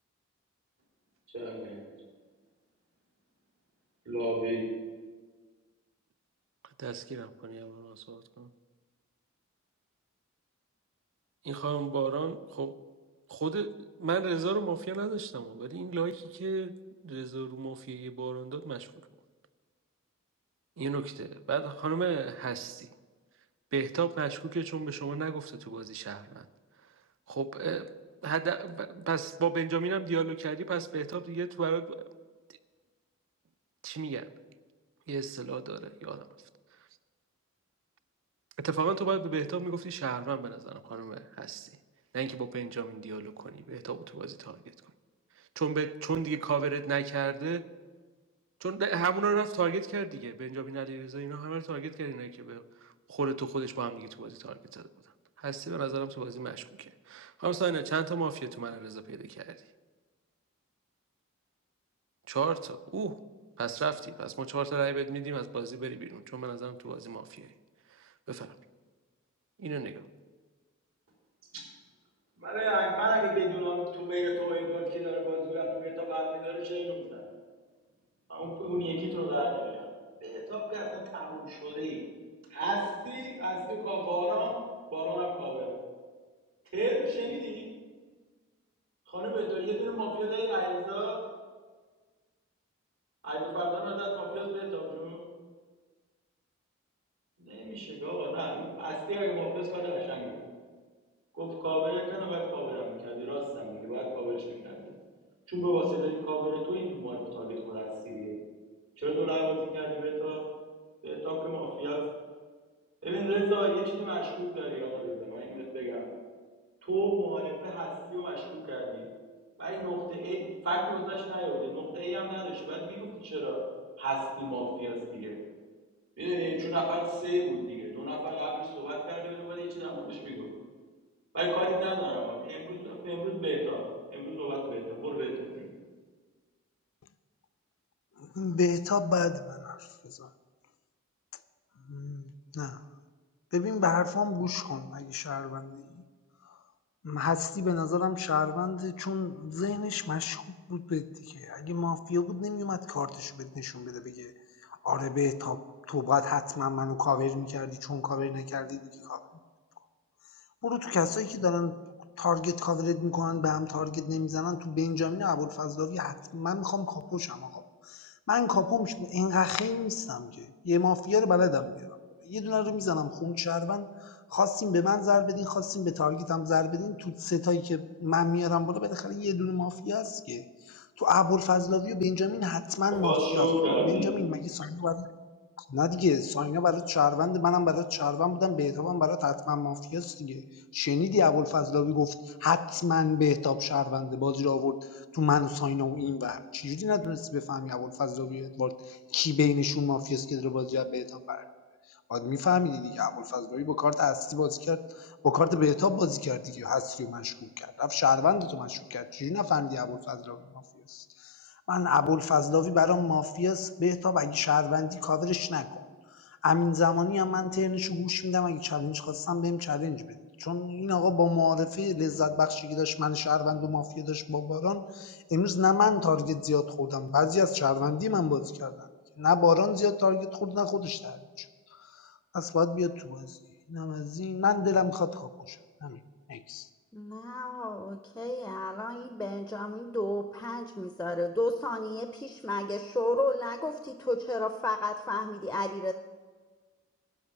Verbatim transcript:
لاوی. دستگیرم کنی اول صحبت کنم. این خانم باران خب خود من رضا رو مافیا نداشتم، ولی این لایکی که رضا رو مافیای باران داد مشکوک بود. یه نکته. بعد خانم هستی بهتاب مشکوکه چون به شما نگفته تو بازی شهروند. خب حد... پس با بنجامین هم دیالوگ کردی، پس بهتاب دیگه تو برات چی میگن یه اصطلاح داره یادم رفت. اتفاقا تو باید به بهتاب میگفتی شهروند به نظرم خانم هستی، نه اینکه با بنجامین دیالوگ کنی بهتاب تو بازی تارگت کنی، چون به... چون دیگه کاورت نکرده، چون همونا رو رفت تارگت کرد دیگه. بنجامین علیرضا اینا همه رو تارگت کرد، اینا که به خود تو خودش با هم دیگه تو بازی تارگت زده بودن. هستی به نظرم تو بازی مشکوکه. خانم ساینا چند تا مافیا تو من رضا پیدا کردی؟ چهار تا. اوه پس رفتی. پس ما چهار تا رای بد میدیم از بازی بری بیرون، چون به نظرم تو بازی مافیایی. بفرمایید. اینو نگاه. من من اگه بدونم تو بین تو و ادوارد که داره بازی رفت بهتاب قبلی داره چه اینو میزنم اما که اون یکی تو رو در نمیارم. بهتاب که اصلا تموم شده ای هستی هستی کا باران باران هم کاوره. ترم شنیدی خانم بهتاب یه دونه مافیا داری علیرضا علیرضا فرزانه ازت مافیا بهتاب جون نمیشه آقا. نه هستی اگه مافیا کار قشنگی بود، گفت کاورت کنه باید کاورم میکردی. راست هم میگه باید کاورش میکردی، چون به واسطه کاور تو اینجوری معرف تارگت خود هستی دیگه. چرا تو لوازی کردی بهتاب؟ بهتاب که مافیاست. ببین رضا یه چیزی مشکوک داری آقا رضا، من این بهت بگم. تو معارفه هستی و مشکوک کردی ولی نقطه ای فکتی واسش نیاوردی، نقطه ای هم نداشتی، بعد میگفتی چرا هستی مافیاست دیگه. میدونی چون نفر سه بود دیگه، دو نفر قبلش صحبت کرده بود بعد یه چیز در موردش میگفت. ولی کاری ندارم امروز امروز بهتاب امروز نوبت بهتاب. برو بهتاب جون. بهتاب بعد من حرف بزن. نه ببین به حرفام گوش کن اگه شهروندی. هستی به نظرم شهرونده چون ذهنش مشکوک بود به دیگه. اگه مافیا بود نمیومد کارتشو بهت نشون بده بگه آره بهتاب تو باید حتما منو کاور میکردی، چون کاور نکردی دیگه کاور. برو تو کسایی که دارن تارگت کاورت میکنن به هم تارگت نمیزنن، تو بنجامین و ابوالفضلاوی حتما من میخوام کاپوشم. آقا من کاپوم اینقدر خیلی نیستم که یه مافیا رو بلدم بیارم، یه دونه رو میزنم خون شهروند. خواستیم به من زر بدین، خواستیم به تارگتم زر بدین. تو ستایی که من میارم بالا بالاخره یه دونه مافیا هست که تو ابوالفضلاوی و بنجامین حتما باز مافیا هست. شو بنجامین کردی. مگه ساینا برات نه دیگه، ساینا برات شهروند، منم برات شهروند بودم، بهتابم برات حتما مافیاست دیگه. شنیدی ابوالفضلاوی گفت حتما بهتاب شهرونده، بازی رو آورد تو من و ساینا و این ور. چجوری نتونستی بفهمی ابوالفضلاوی و ادوارد کی بینشون مافیاست که داره بازی رو بهتاب برد؟ باید میفهمیدی دیگه. ابوالفضلاوی با کارت هستی بازی کرد، با کارت بهتاب بازی کرد دیگه، هستی رو مشکوک کرد، رفت شهروند تو مشکوک کرد. چجوری نفهمیدی ابوالفضلاوی مافیاست؟ من ابوالفضلاوی برام مافیاست. بهتاب اگه شهروندی کاورش نکن. امین زمانی هم من ترنشو گوش میدم، اگه چالش خواستم بهم چالش بدید، چون این آقا با معارفه لذت بخشی که داشت من شهروند و مافیا داشت با باران، امروز نه من تارگت زیاد خوردم، بعضی از شهروندی من بازی کردن، نه باران زیاد تارگت خورد نه خودش تارگت شد. پس باید بیاد تو بازی. اینم از این. من دلم میخواد کاپوشم. همین. اکس. نه آقا، اوکی. الان این بنجامین دو و پنج میذاره. دو ثانیه پیش مگه شورو نگفتی تو چرا فقط فهمیدی علی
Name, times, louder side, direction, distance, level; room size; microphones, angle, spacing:
voice 1, 1.3-1.8 4.1-4.6 71.5-71.6 72.4-77.3 78.3-79.9 80.2-82.0 82.5-82.8 83.0-84.6 84.9-85.7 86.7-87.7 89.1-91.2 93.2-95.2 97.4-100.4 101.3-104.9 105.5-108.3 109.0-110.4 111.0-112.0 113.0-116.0 116.8-119.0 119.6-123.6 124.0-125.4 126.2-130.5 131.3-133.8 134.1-135.7 182.9-184.2, right 1 dB, 80° right, 3.6 m, -32 dB
voice 2, 6.8-8.5 11.4-12.8 13.3-16.7 17.0-18.9 20.8-22.9 23.7-26.5 27.3-27.9 28.2-32.1 33.8-34.3 35.1-36.3 38.6-41.7 42.1-44.6 45.6-47.6 48.6-52.6 53.1-54.9 55.4-59.6 62.3-63.1 63.6-67.5 68.3-68.6 69.6-70.0, right 5 dB, 65° right, 0.4 m, -33 dB
voice 3, 138.2-139.8 140.2-140.3 141.9-142.3 142.5-142.8 143.5-145.9 147.0-150.4 150.7-154.3 154.8-155.6 155.9-159.2 160.6-161.7 162.2-167.6 168.3-171.8 172.2-180.4 180.7-183.5 183.8-185.1 185.7-190.4 190.7-194.8 195.1-198.8 199.1-201.4 202.1-204.8 205.2-210.4 210.9-211.0 211.7-215.9 216.4-220.1 220.4-228.9 229.2-231.5 232.3-233.3 233.7-235.6 235.8-236.0 236.3-236.6, left 6 dB, 75° left, 0.4 m, -28 dB
voice 4, 236.9-245.9, left 1 dB, 10° left, 0.4 m, -32 dB
10.5 x 5.9 x 8.2 m
head